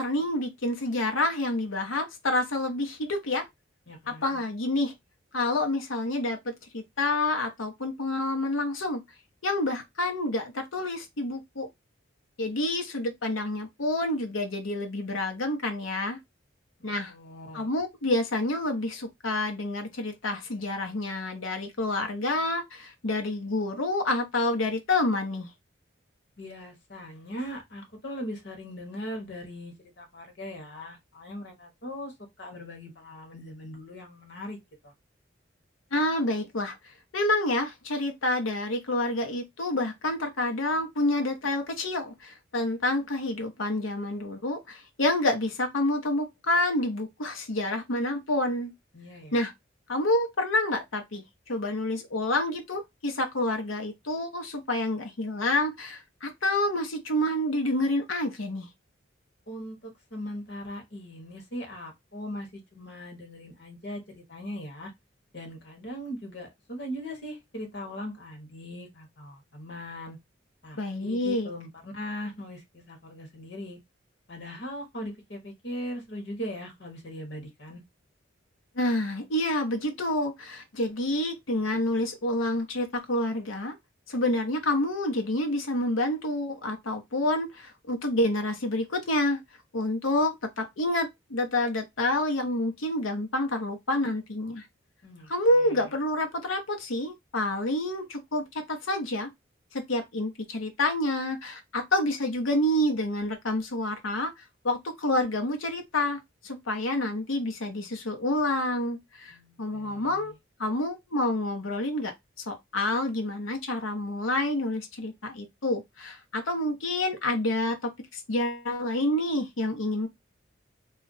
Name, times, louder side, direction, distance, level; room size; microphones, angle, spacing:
voice 1, 0.0-3.5 4.1-4.9 5.3-9.0 9.4-11.7 12.4-16.2 16.8-17.1 17.5-25.5 35.9-48.7 49.3-49.5 49.9-51.2 51.5-58.7 70.8-71.5 78.8-83.8 84.1-89.4 89.7-94.6 95.3-99.3 99.7-104.3 104.6-110.3 110.6-112.1 112.5-120.1, left 1 dB, 90° left, 0.8 m, -28 dB
voice 2, 3.9-4.4 16.8-17.7 26.4-34.6 34.8-34.9 48.9-49.3 59.5-64.9 65.3-70.2 70.6-73.8 74.3-77.8 95.0-95.8 109.3-110.3, equal, 60° left, 1.1 m, -40 dB
2.4 x 2.1 x 3.8 m
head